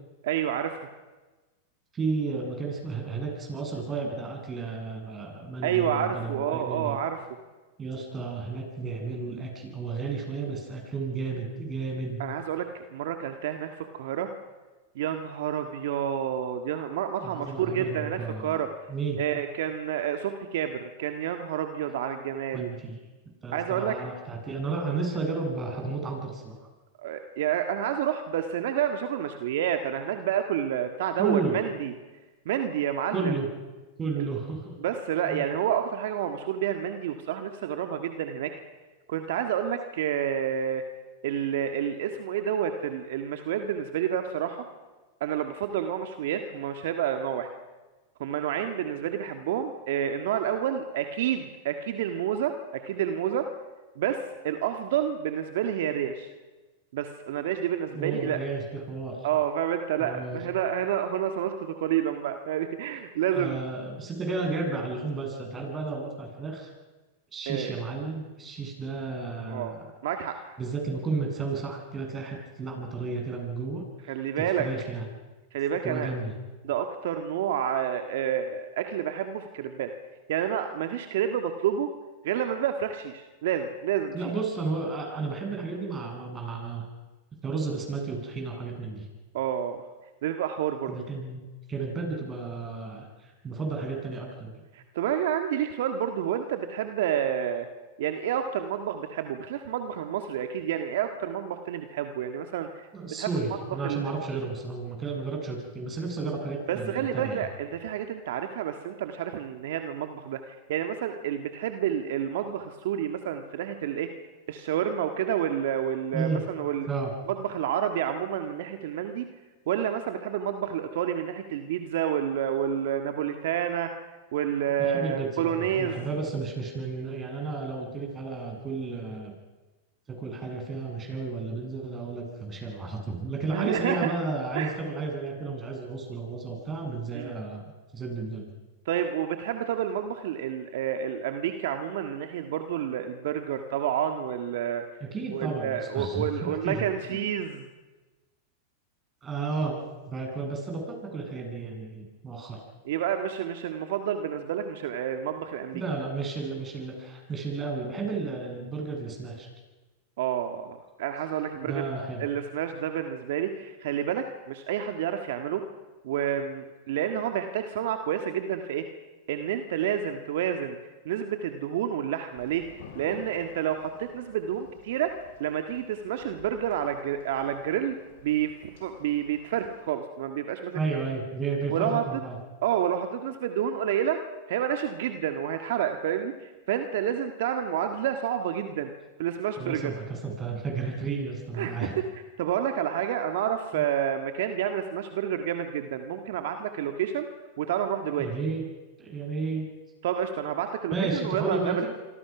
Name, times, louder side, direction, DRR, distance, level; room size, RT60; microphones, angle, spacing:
voice 1, 0.2-0.9 5.6-7.2 12.2-14.3 15.0-18.7 19.2-22.7 23.5-24.0 27.0-31.9 32.5-33.3 34.2-34.3 34.8-38.5 39.1-40.8 41.2-44.7 45.2-47.6 48.2-53.5 54.0-56.3 56.9-58.4 59.2-63.6 67.5-67.7 69.5-69.7 70.0-70.6 74.1-74.7 75.5-76.1 76.6-79.9 80.3-81.9 82.2-84.3 89.3-89.8 90.2-91.0 94.7-97.7 98.0-102.9 103.2-103.3 103.8-104.1 106.7-114.1 114.5-116.9 117.3-119.3 119.7-123.9 124.3-126.0 133.5-134.1 134.6-134.8 137.1-137.3 138.9-144.8 145.3-147.7 152.8-155.8 160.2-161.8 162.2-165.6 166.0-168.9 169.3-170.8 171.1-172.7 173.0-178.0 178.2-180.8 181.7-182.0 182.6-188.9 189.2-189.9 191.5-191.9 192.4-197.3 197.6-198.3 200.0-201.8, right 10 dB, 70° right, 6 dB, 1.6 m, -29 dB
voice 2, 1.9-7.0 7.8-12.2 17.2-18.6 18.9-19.2 22.5-23.0 23.4-26.5 31.2-31.6 33.1-33.5 34.0-34.7 35.3-35.4 57.9-59.2 60.0-60.4 63.3-66.7 67.3-69.8 70.6-75.1 75.8-76.3 84.1-86.9 87.4-89.0 90.9-94.6 102.9-107.4 116.1-116.4 116.9-117.1 124.8-129.3 130.1-137.6 137.9-138.5 145.1-147.2 149.2-149.8 150.1-152.6 155.7-159.5 161.6-162.2 180.7-182.4 189.6-191.9 193.7-193.8 198.2-198.7 199.0-199.7 200.9-201.9, right 4 dB, 25° right, 1 dB, 7.7 m, -32 dB
sound 1, 172.4-179.8, left 5 dB, 70° left, 6.2 m, -52 dB
27.0 x 24.5 x 6.1 m, 1.2 s
hypercardioid pair, 105°, 0 cm